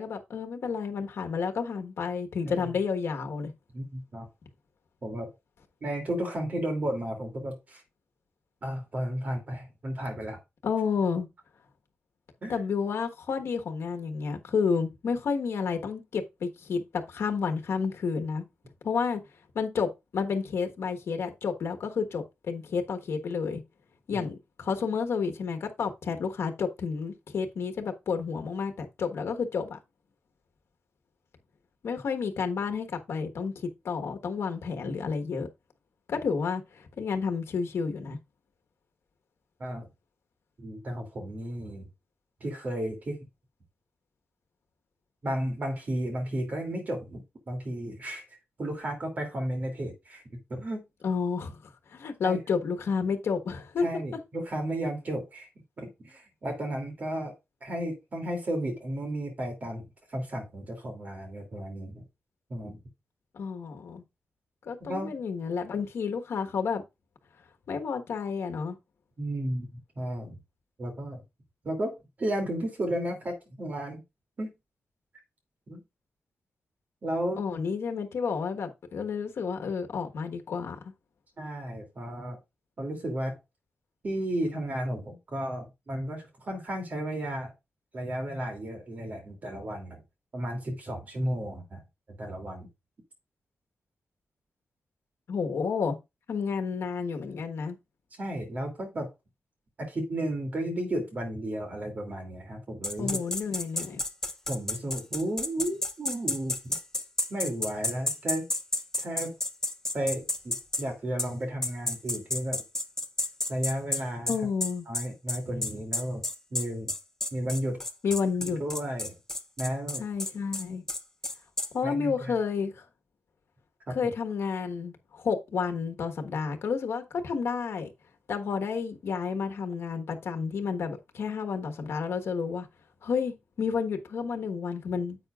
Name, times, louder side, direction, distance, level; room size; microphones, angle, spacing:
voice 1, 0.0-3.5 10.6-11.3 12.5-18.4 18.8-19.2 19.5-23.6 24.1-29.8 31.8-35.5 36.1-38.2 51.0-53.9 63.3-64.0 64.6-66.8 67.7-68.8 77.4-80.8 95.3-96.0 96.3-97.8 103.0-104.0 114.3-114.8 118.0-118.6 120.0-120.8 121.7-122.8 123.9-127.9 128.3-132.7 133.0-135.2, left 5 dB, 75° left, 1.4 m, -30 dB
voice 2, 3.7-4.3 5.0-5.3 5.8-7.8 8.6-10.4 12.4-12.6 24.1-24.3 39.6-39.9 40.6-41.9 42.4-43.2 45.2-48.2 48.6-50.8 52.2-52.4 53.8-55.5 55.8-57.3 57.6-62.0 62.5-62.8 64.9-65.2 69.2-70.4 70.8-71.2 71.6-74.0 74.4-74.5 75.7-75.8 77.0-77.4 81.4-82.4 82.8-83.4 84.0-87.5 87.9-90.0 90.3-91.8 92.2-92.7 98.2-99.1 99.8-103.2 104.5-106.7 107.3-108.5 109.0-109.3 109.9-112.6 113.5-114.3 114.9-116.2 116.5-116.9 117.3-117.8 118.6-119.1 119.6-120.0 121.8-122.3 123.9-124.1, right 1 dB, 40° right, 2.8 m, -33 dB
sound 1, 102.8-110.8 111.2-111.3 111.6-121.7, left 2 dB, 10° left, 0.7 m, -31 dB
9.9 x 8.0 x 2.4 m
wide cardioid pair, 170°, 4 cm